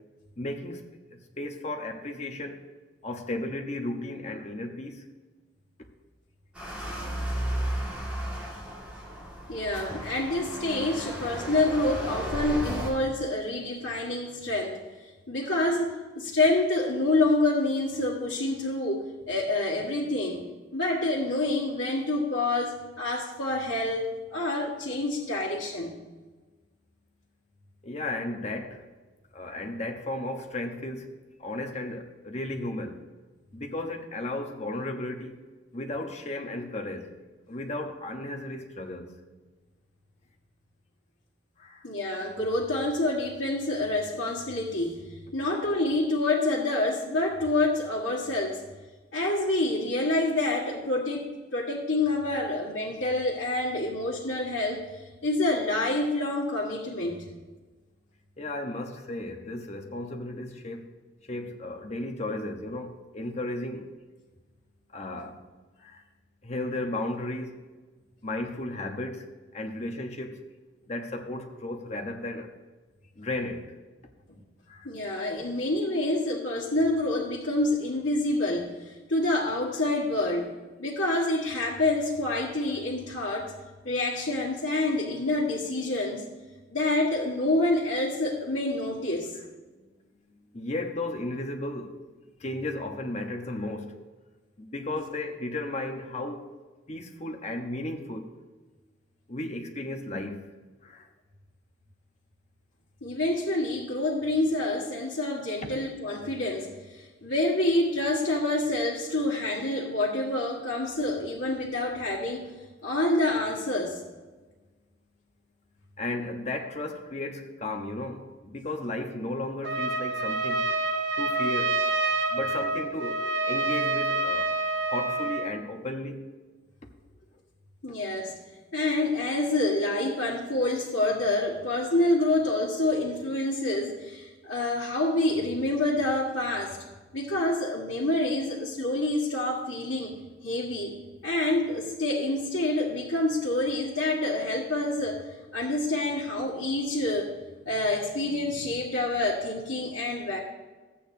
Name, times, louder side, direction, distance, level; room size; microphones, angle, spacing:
voice 1, 0.4-0.8 1.1-2.6 3.0-5.1 13.9-14.0 15.4-15.5 27.8-28.8 29.3-31.1 31.4-33.0 33.5-35.4 35.7-37.1 37.5-39.1 41.6-41.8 58.4-60.9 61.3-63.9 64.9-65.4 65.8-66.0 66.4-67.6 68.2-70.4 70.9-72.5 73.2-73.7 74.7-74.9 90.5-92.0 92.4-93.9 94.6-96.5 96.9-98.3 99.3-100.5 100.8-101.1 105.6-105.7 116.0-120.7 121.2-121.8 122.3-124.6 124.9-126.3, left 2 dB, 35° left, 0.9 m, -34 dB
sound 1, 6.6-12.9, right 1 dB, 5° right, 1.9 m, -34 dB
voice 2, 9.5-20.4 20.7-25.9 41.8-48.6 49.1-57.2 74.8-80.5 80.8-83.5 83.8-86.3 86.7-89.4 103.0-112.5 112.8-114.0 127.8-128.4 128.7-136.8 137.1-140.2 140.4-141.0 141.2-145.2 145.5-150.4, left 2 dB, 90° left, 1.5 m, -27 dB
Trumpet, 119.6-125.5, right 2 dB, 65° right, 0.9 m, -27 dB
14.0 x 8.4 x 2.7 m
head